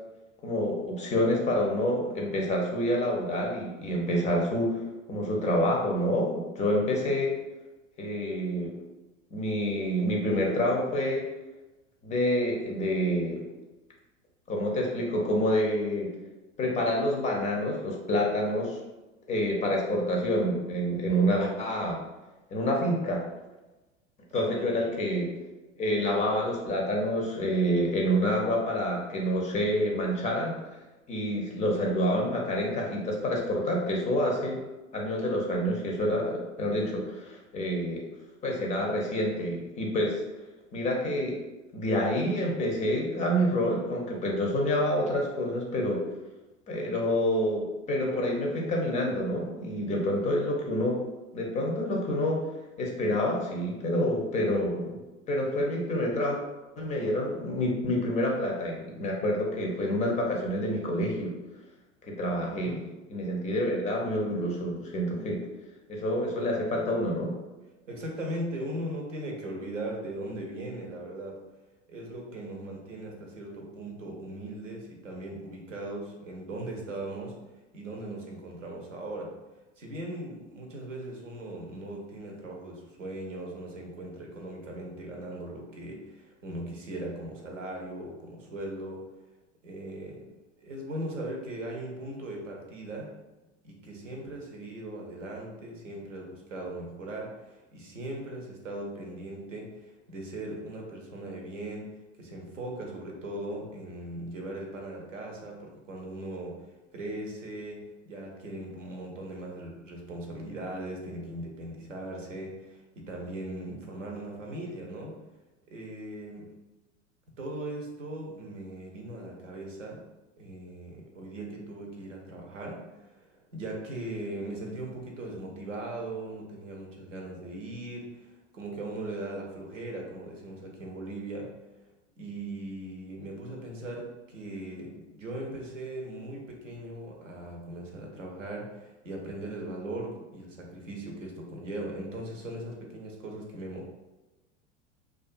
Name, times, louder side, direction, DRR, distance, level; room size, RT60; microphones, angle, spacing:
voice 1, 0.4-7.3 8.0-8.7 9.3-11.2 12.0-13.4 14.5-16.1 16.6-18.8 19.3-22.0 22.5-23.2 24.3-25.3 25.8-30.5 31.1-34.6 34.9-38.0 38.4-40.2 40.7-41.4 41.7-46.0 46.7-51.0 51.3-52.4 52.8-55.0 55.3-56.4 56.8-61.3 62.0-62.8 63.1-65.4 65.9-67.3, equal, 20° left, 0 dB, 0.4 m, -28 dB
voice 2, 24.3-24.8 62.4-62.9 67.9-71.4 71.9-77.3 77.7-79.3 79.8-89.0 89.6-90.2 90.6-93.1 93.6-101.9 102.2-106.6 106.9-115.1 115.7-116.5 117.4-120.0 120.4-131.5 132.2-143.9, right 1 dB, 85° right, 0 dB, 0.7 m, -39 dB
2.4 x 2.2 x 2.4 m, 1.1 s
figure-of-eight pair, 85°, 37 cm